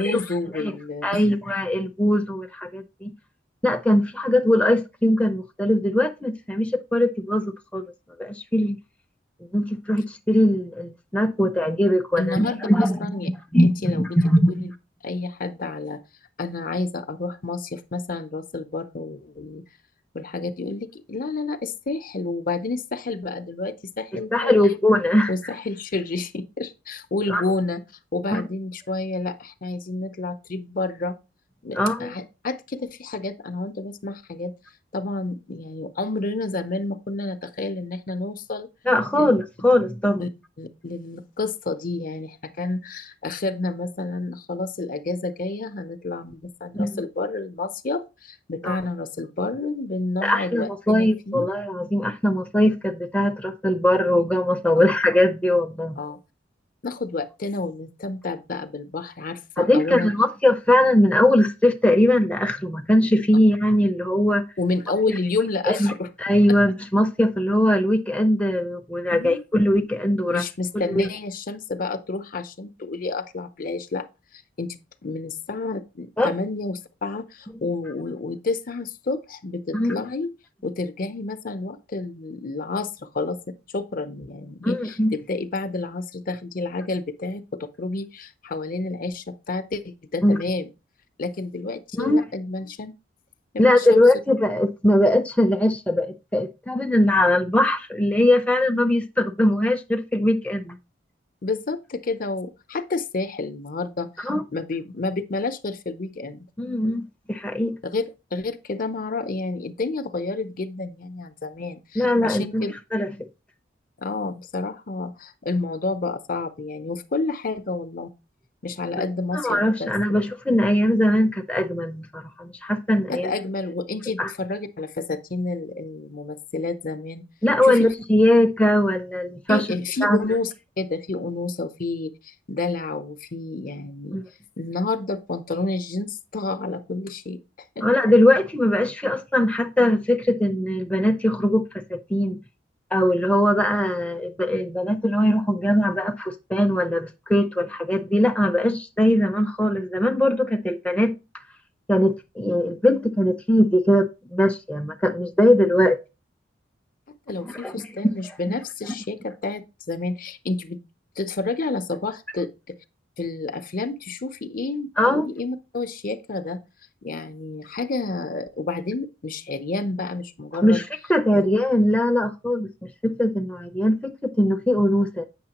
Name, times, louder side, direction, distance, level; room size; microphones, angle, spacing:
voice 1, 0.0-1.2 12.2-12.7 13.0-13.3 13.6-14.2 14.5-14.7 15.0-16.0 16.4-19.6 20.1-24.8 25.3-27.8 28.1-31.2 31.6-34.5 34.9-38.7 39.2-39.3 40.2-40.3 40.6-51.4 54.8-54.9 56.0-56.2 56.8-60.1 64.6-66.1 69.1-69.4 70.3-74.1 74.6-80.3 80.6-90.7 91.2-92.9 93.5-94.0 101.4-106.5 107.8-112.7 114.0-118.1 118.6-119.9 123.1-127.2 127.6-127.9 129.5-130.5 130.8-134.2 134.6-137.4 137.8-137.9 157.3-160.8 161.2-162.8 163.2-166.6 167.0-170.8 171.3-171.5, left 3 dB, 50° left, 0.6 m, -29 dB
voice 2, 1.0-3.1 3.6-7.4 7.7-7.8 8.2-8.8 9.5-13.3 13.5-14.7 24.3-25.3 27.3-27.4 28.3-28.4 31.7-32.1 38.9-40.2 46.7-47.0 48.6-48.8 50.2-56.0 59.6-64.4 65.7-65.9 66.2-70.4 71.0-71.1 76.2-76.3 79.7-80.0 84.6-85.1 90.2-90.4 92.0-92.2 93.6-100.8 104.2-104.4 106.6-107.7 112.0-112.6 112.9-113.1 119.3-123.3 124.2-124.3 127.4-129.7 130.0-130.2 134.1-134.2 137.8-142.4 142.9-151.1 151.9-156.0 157.4-157.8 158.0-158.1 158.5-158.6 165.0-165.3 170.6-170.8 171.1-172.7 173.0-175.3, left 1 dB, 5° left, 0.5 m, -20 dB
8.6 x 6.4 x 2.9 m
head